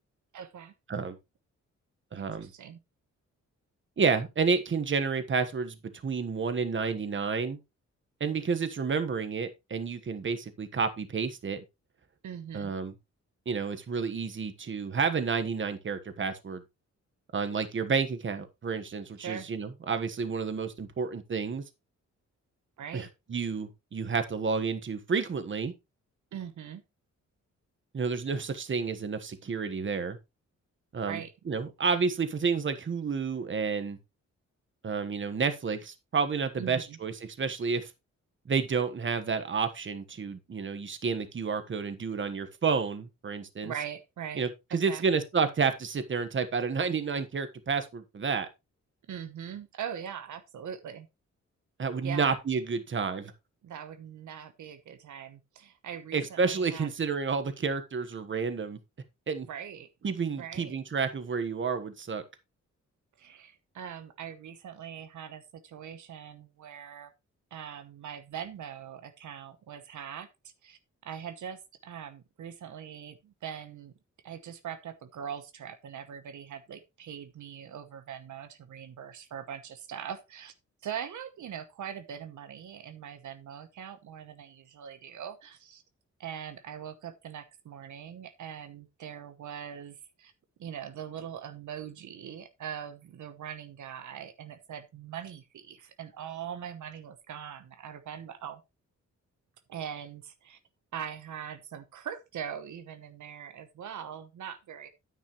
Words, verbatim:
Okay. Um, um, Interesting. yeah, and it can generate passwords between one and ninety-nine, and because it's remembering it and you can basically copy paste it, Mhm. um, you know, it's really easy to have a ninety-nine character password on, like, your bank account, for instance, which is, Sure. you know, obviously one of the most important things Right. you you have to log into frequently. Mhm. You know, there's no such thing as enough security there. Um, Right. you know, obviously for things like Hulu and, um, you know, Netflix, probably not the best Mhm. choice, especially if they don't have that option to, you know, you scan the Q R code and do it on your phone, for instance. Right, You right. know, because it's Okay. gonna suck to have to sit there and type out a ninety-nine character password for that. Mhm. Oh, yeah, absolutely. That would Yeah, not be a good time, that would not be a good time. I recently especially had considering all the characters are random and right, keeping right. keeping track of where you are would suck. Um, I recently had a situation where um, my Venmo account was hacked. I had just um, recently been, I just wrapped up a girls' trip and everybody had like paid me over Venmo to reimburse for a bunch of stuff. So I had, you know, quite a bit of money in my Venmo account, more than I usually do. And I woke up the next morning and there was, you know, the little emoji of the running guy and it said money thief and all my money was gone out of Venmo. And I had some crypto even in there as well, not very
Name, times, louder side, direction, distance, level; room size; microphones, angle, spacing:
voice 1, 0.3-0.7 2.2-2.8 12.2-12.7 19.2-19.5 22.8-23.1 26.3-26.8 31.1-31.3 36.6-37.0 43.6-45.0 49.1-51.1 52.0-52.4 53.6-56.9 59.4-59.9 60.4-60.8 63.2-67.1 67.5-73.9 74.2-80.5 80.8-85.8 86.2-90.3 90.6-98.6 99.7-100.6 100.9-104.9, right 8 dB, 80° right, 1.0 m, -41 dB
voice 2, 2.1-2.5 4.0-7.6 8.2-11.6 12.5-12.9 13.4-16.6 17.3-21.6 22.9-25.7 27.9-30.2 30.9-34.0 34.8-37.9 38.4-43.7 44.4-48.5 51.8-53.3 56.1-58.8 59.3-59.5 60.0-62.2, right 5 dB, 40° right, 1.4 m, -30 dB
9.6 x 9.3 x 3.1 m
wide cardioid pair, 125°, 29 cm